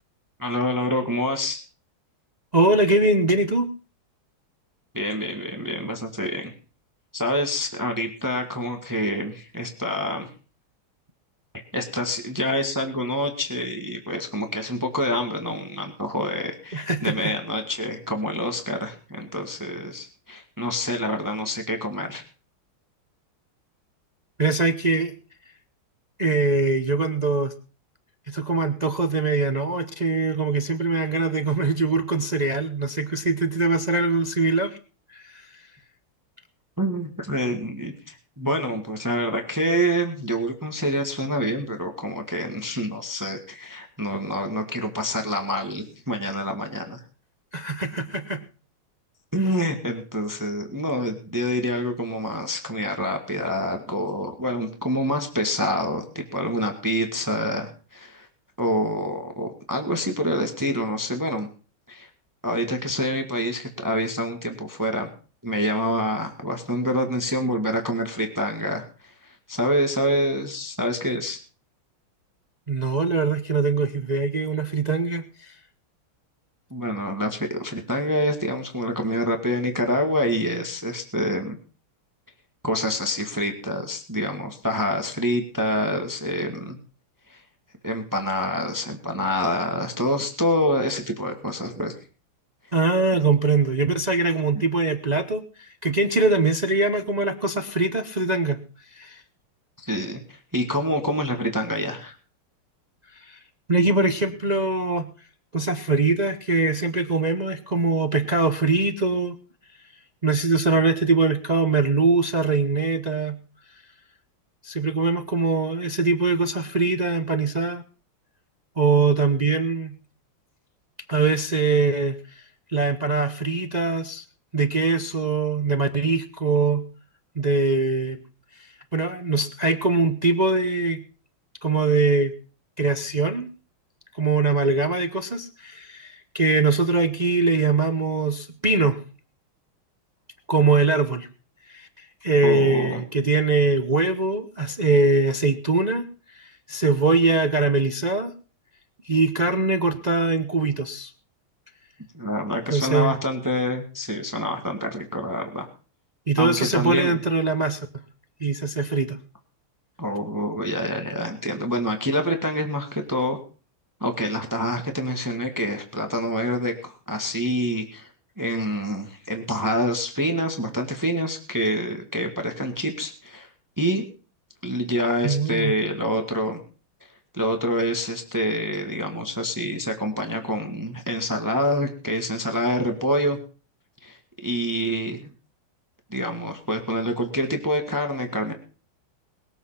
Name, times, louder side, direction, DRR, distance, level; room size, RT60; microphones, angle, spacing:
voice 1, 0.4-1.6 4.9-6.5 7.1-10.3 11.5-22.2 36.8-47.0 49.3-56.1 56.3-58.3 58.6-61.5 61.9-62.1 62.4-65.1 65.4-71.4 76.7-81.6 82.6-86.8 87.3-87.4 87.8-91.9 99.8-102.2 142.4-143.0 152.1-155.7 156.4-157.2 160.0-163.4 164.0-168.1 168.4-173.5 173.8-174.0 174.6-176.6 177.3-183.4 184.0-185.3 186.1-188.5, equal, 10° right, 5 dB, 1.8 m, -26 dB
voice 2, 2.5-3.7 16.7-17.3 24.4-25.1 26.2-27.5 28.3-34.8 35.1-35.7 47.5-48.4 49.4-49.5 72.7-75.6 92.7-98.6 98.9-99.2 103.1-103.4 103.7-105.1 105.5-109.4 110.2-113.4 114.6-117.8 118.8-119.9 121.1-122.4 122.7-124.2 124.5-126.9 127.4-128.2 128.5-131.0 131.6-132.3 132.8-133.5 134.1-139.0 140.5-141.3 141.7-148.3 149.0-151.1 152.7-153.2 156.3-157.9 158.4-159.2 175.2-175.7, right 3 dB, 60° right, 8 dB, 0.4 m, -22 dB
21.5 x 7.8 x 5.8 m, 0.38 s
omnidirectional pair, 2.3 m